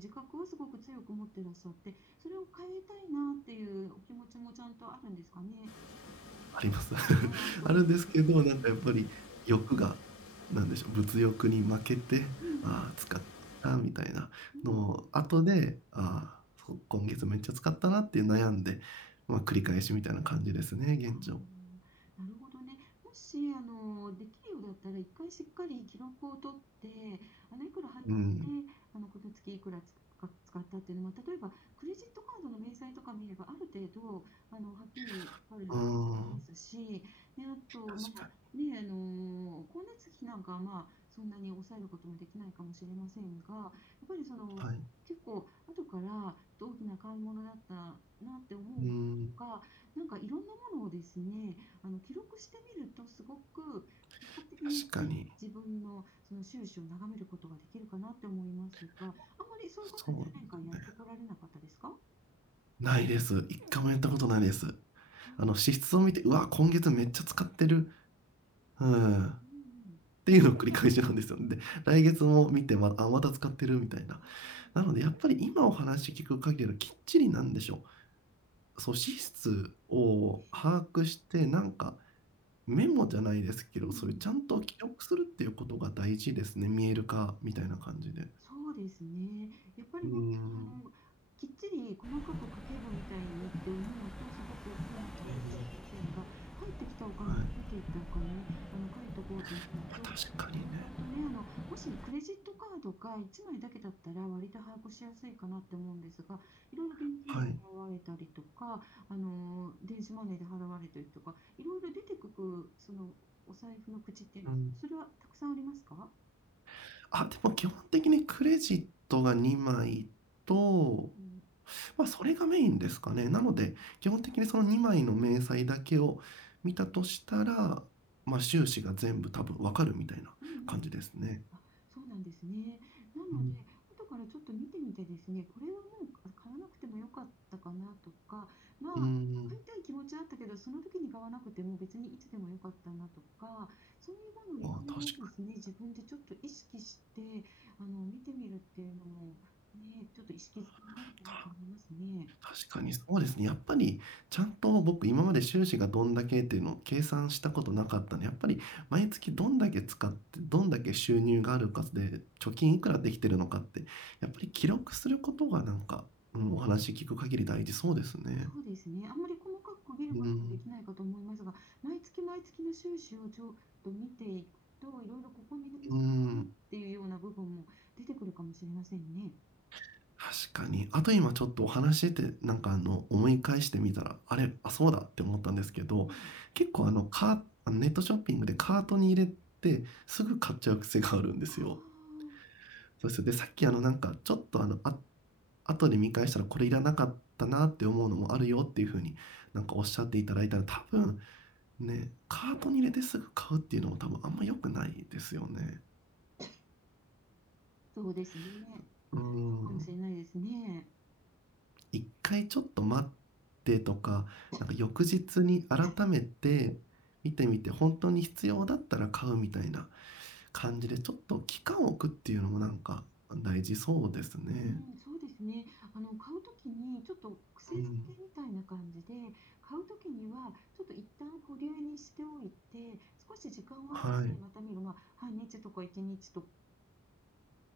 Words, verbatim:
自覚はすごく強く持ってらっしゃって、それを変えたいなっていうお気持ちもちゃんとあるんですかね？あります。あるんですけど、なんかやっぱり欲が、なんでしょう、物欲に負けて、うん、ああ、使ったみたいなのを後で、ああ、そう、今月めっちゃ使ったなっていう悩んで、まあ、繰り返しみたいな感じですね、あ現状。あ、なるほどね。もし、あの、できるようだったら、一回しっかり記録を取って、あの、いくら入って、うん。あの、この月いくらつか使ったっていうのは、例えば、クレジットカードの明細とか見れば、ある程度、あの、はっきりわかるようになってきまあすし、で、あと、あ、まあ、確かに。ね、あの、光熱費なんかは、まあ、そんなに抑えることもできないかもしれませんが、やっぱりその、はい。結構後から大きな買い物だったなって思ううーん。とか、なんかいろんなものをですね、あの、記録してみるとすごく客観的に確かに。自分のその収支を眺めることができるかなって思いますが、あんまりそういうことそうですいちねんかんやってね。こられなかったですか？ないです。一回もやったことないです。あの、支出を見て、うわ、今月めっちゃ使ってる。うん。っうんうん。ていうのを繰り返しなんですよ。で、来月も見て、まあ、また使ってるみたいな。なのでやっぱり今お話聞く限りはきっちりなんでしょう、そう、支出を把握して、なんか、メモじゃないですけど、そういうちゃんと記録するっていうことが大事ですね。見える化みたいな感じで。そうですね。やっぱりうー本当にあん。の、きっちり細かく書けばみたいにって思うとすごく億劫になっちゃうかもしれませんが、入ってきたお金はい。と出ていったお金、あの、書いとこうと思うま、と、確かにね。あとね、あの、もしクレジットカードがいちまいだけだったら割と把握しやすいかなって思うんですが、いろいろ現金ではい。払われたりとか、あの、電子マネーで払われたりとか、いろいろ出てくく、その、お財布の口っていうんですか、うん。それはたくさんありますか？あ、でも基本的にクレジットがにまいと、うん。まあ、それがメインですかね。なので、基本的にそのにまいの明細だけを見たとしたら、まあ、収支が全部多分分かるみたいなうんうん。感じですね。あ、そうなんですね。なので、うん。後からちょっと見てみてですね、これはもう、あ、買わなくても良かったかなとか、まうーあ、買いん。たい気持ちはあったけど、その時に買わなくても別にいつでも良かったなとか、そういうものをいああ、ろいろ確かに。ですね、自分でちょっと意識して、あの、見てみるっていうのも、ね、ちょっと意識づけになるかなとた思いますね。確かにそうですね。やっぱりちゃんと僕今まで収支がどんだけっていうのを計算したことなかったんで、やっぱり毎月どんだけ使って、どんだけ収入があるかで、貯金いくらできてるのかって、やっぱり記録することがなんか、うん、お話聞く限り大事そうですね。そうですね。あんまり細かく区切ることはでうん。きないかと思いますが、毎月毎月の収支をちょっと見ていくと、いろいろここに出てうーたなっん。ていうような部分も出てくるかもしれませんね。確かに。あと今ちょっとお話してて、なんかあの、思い返してみたら、あれ、あ、そうだって思ったんですけど、うん。結構あの、カあの、ネットショッピングでカートに入れて、すぐ買っちゃう癖があるんですよ。あそうですよ。で、さっきあのなんかちょっとあの、あ後で見返したらこれいらなかったなって思うのもあるよっていう風になんかおっしゃっていただいたら、多分、ね、カートに入れてすぐ買うっていうのも多分あんま良くないですよね。そうですね。うーそうかもしれん。ないですね。一回ちょっと待ってとか、なんか翌日に改めて見てみて、本当に必要だったら買うみたいな感じで、ちょっと期間を置くっていうのもなんか大事そうですね。うん、そうですね。あの、買うときにちょっと癖付けうん。みたいな感じで、買うときにはちょっと一旦保留にしておいて、少し時間を空けてはい。また見る、まあ、半日とかいちにちと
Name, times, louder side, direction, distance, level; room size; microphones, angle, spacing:
voice 1, 0.0-5.7 7.2-8.2 8.6-8.9 12.4-12.9 14.5-14.8 21.1-26.6 26.8-28.1 28.4-29.8 30.2-35.7 36.1-38.3 38.5-44.6 45.0-48.9 49.4-54.0 54.6-55.1 55.4-62.0 65.3-65.4 69.4-70.0 74.2-74.7 83.8-84.2 88.4-91.1 91.4-95.3 95.6-100.1 100.6-113.1 113.5-114.5 114.8-116.1 121.1-121.4 123.4-123.6 130.4-130.9 131.5-136.1 136.4-137.3 137.5-139.1 139.5-152.3 168.4-174.5 174.8-175.9 176.2-176.4 176.7-179.3 186.0-186.3 191.5-192.4 206.4-206.6 207.9-208.8 209.5-210.9 214.5-214.7 215.8-215.9 224.6-234.0 234.3-236.6, right 1 dB, 15° right, 1.1 m, -45 dB
sound 1, 5.6-13.7, left 2 dB, 90° left, 4.1 m, -50 dB
voice 2, 6.5-9.2 9.5-10.0 10.5-12.3 12.6-13.2 13.6-21.4 28.0-28.5 35.1-35.2 35.7-36.4 44.6-44.8 48.8-49.3 54.3-54.4 54.7-55.2 60.1-60.2 60.7-60.8 62.8-64.7 65.1-67.9 68.8-69.4 70.3-78.0 78.8-81.9 82.7-88.2 90.0-90.7 95.2-95.6 97.3-97.5 99.4-100.9 107.3-107.5 114.5-114.7 116.7-118.8 119.1-120.0 120.5-121.1 121.7-127.8 128.3-130.2 130.7-131.4 133.3-133.5 139.0-139.5 144.6-144.8 151.2-151.4 152.4-166.0 166.3-168.5 170.1-170.6 175.9-176.4 179.7-189.3 189.6-191.8 192.4-195.0 195.7-201.4 201.8-205.7 209.1-209.8 211.9-213.1 213.7-216.7 217.4-223.0 223.3-224.8 227.7-228.0 233.9-234.3, right 2 dB, 90° right, 0.9 m, -31 dB
sound 2, 92.0-102.1, equal, ahead, 0.5 m, -44 dB
11.5 x 7.3 x 2.3 m
head